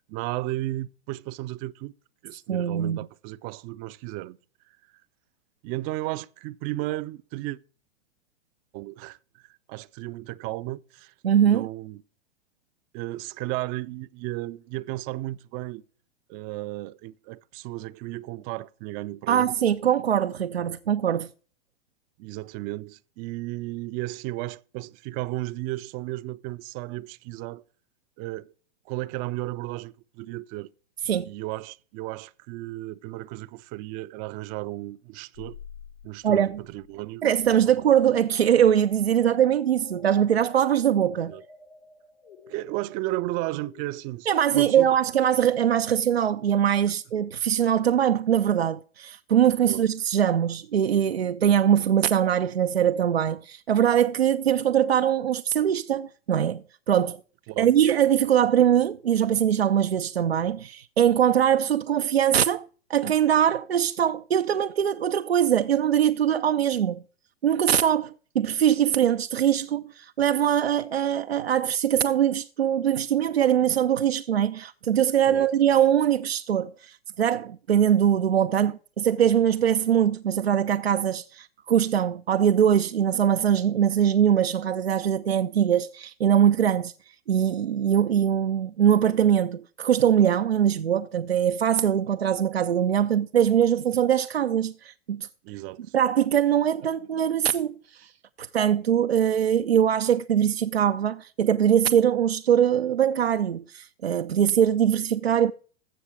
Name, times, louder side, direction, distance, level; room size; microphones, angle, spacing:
voice 1, 0.1-1.9 2.2-4.4 5.6-7.6 8.7-11.1 11.4-12.0 12.9-15.8 16.3-19.5 22.2-27.6 28.2-28.5 28.9-30.7 31.2-35.6 36.0-37.2 37.7-37.8 41.3-41.4 42.5-44.9 46.9-47.0 49.7-49.8 57.5-57.7 75.3-75.5 95.4-95.9, right 18 dB, 30° right, 0.4 m, -34 dB
voice 2, 2.5-3.0 11.2-11.7 19.3-21.3 31.1-31.3 36.2-36.6 37.2-41.3 44.3-57.2 57.6-67.0 67.4-86.9 87.3-95.3 95.9-98.1 98.4-105.5, right 9 dB, 90° right, 0.5 m, -22 dB
sound 1, 35.3-44.0, left 5 dB, 85° left, 1.9 m, -50 dB
15.0 x 6.1 x 4.5 m
figure-of-eight pair, 100°, 30 cm